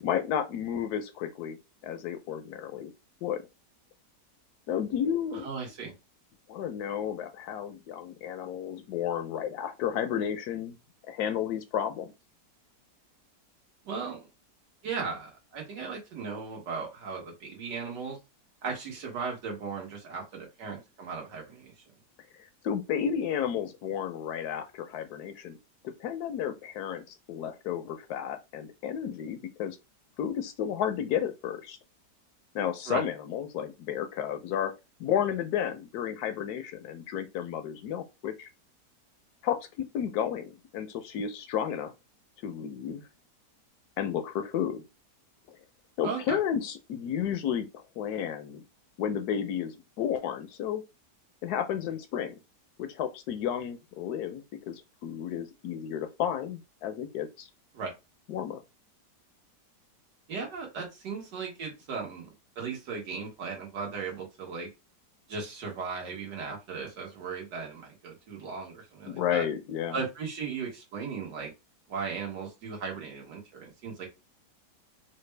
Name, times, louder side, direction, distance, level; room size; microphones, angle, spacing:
voice 1, 0.0-1.6 1.8-2.9 3.2-3.4 4.7-5.5 6.5-10.8 11.1-12.1 22.4-25.6 25.8-29.8 30.2-31.8 32.5-38.5 39.4-41.9 42.4-43.0 44.0-44.8 45.5-45.6 46.0-47.7 48.0-48.6 49.0-50.8 51.4-52.4 52.8-57.5 58.3-58.6 69.1-70.0, left 9 dB, 75° left, 1.0 m, -32 dB
voice 2, 5.3-5.9 13.9-14.2 14.8-18.2 18.6-21.7 32.9-33.0 46.0-46.4 57.7-57.9 60.3-62.3 62.6-64.7 65.3-69.4 69.9-71.5 71.9-74.1, right 5 dB, 85° right, 1.9 m, -37 dB
4.0 x 2.3 x 3.2 m
omnidirectional pair, 1.8 m